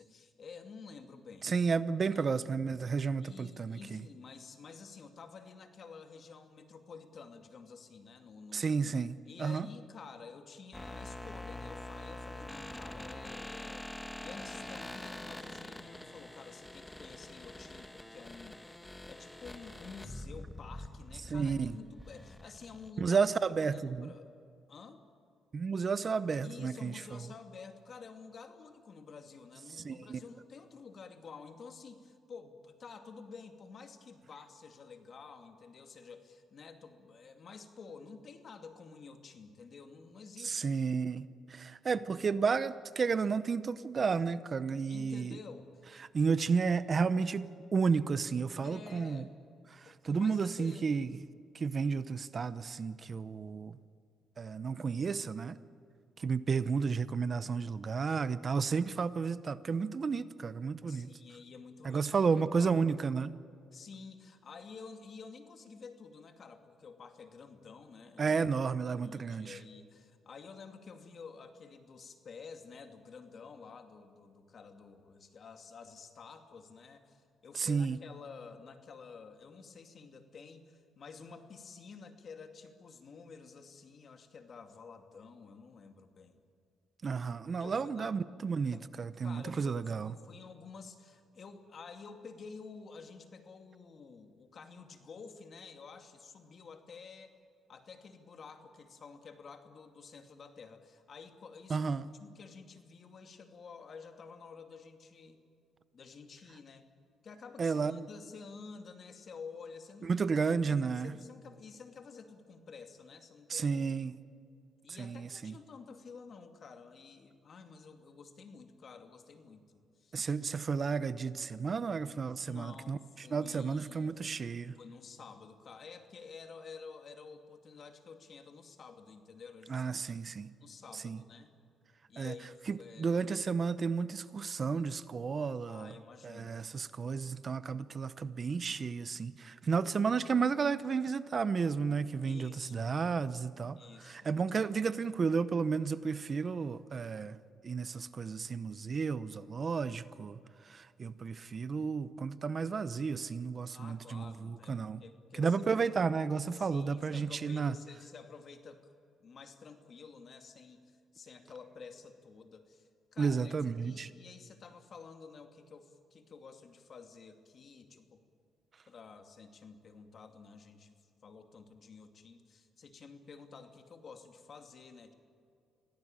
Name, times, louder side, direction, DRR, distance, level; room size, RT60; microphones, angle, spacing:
voice 1, 0.0-1.6 2.0-2.3 3.2-8.7 9.2-13.9 14.2-18.8 19.1-23.2 23.6-24.3 24.7-25.0 26.4-40.8 44.9-45.8 48.6-49.3 49.8-50.9 60.9-62.2 62.5-62.9 63.7-68.4 69.0-86.4 87.6-88.1 88.7-88.8 89.2-97.3 97.7-101.8 102.2-105.4 105.9-106.9 107.2-110.1 110.7-113.8 114.8-120.3 122.5-124.2 124.7-129.9 130.6-131.5 132.1-133.2 135.7-136.6 142.2-142.9 143.8-144.3 153.7-155.6 156.5-158.9 159.2-168.2 168.9-175.1, left 5 dB, 50° left, 6 dB, 2.5 m, -51 dB
voice 2, 1.4-4.0 8.5-9.7 21.3-21.8 23.0-24.1 25.5-26.9 29.8-30.2 40.4-45.4 46.1-49.2 49.7-51.1 51.5-53.8 54.4-55.6 56.2-61.1 61.8-63.3 68.2-69.6 77.5-78.0 87.0-90.1 101.7-102.1 107.6-108.0 110.0-111.1 113.5-114.2 115.0-115.5 120.1-124.7 129.7-130.5 130.9-131.2 132.2-132.3 132.7-135.9 136.2-143.8 144.0-147.4 147.6-150.4 150.6-155.0 155.4-157.8 163.2-164.1, right 5 dB, 40° right, 15 dB, 0.8 m, -32 dB
sound 1, 10.7-22.9, left 1 dB, 10° left, 1.4 m, -45 dB
25.0 x 17.0 x 9.0 m, 2.3 s
cardioid pair, 90°, 0 cm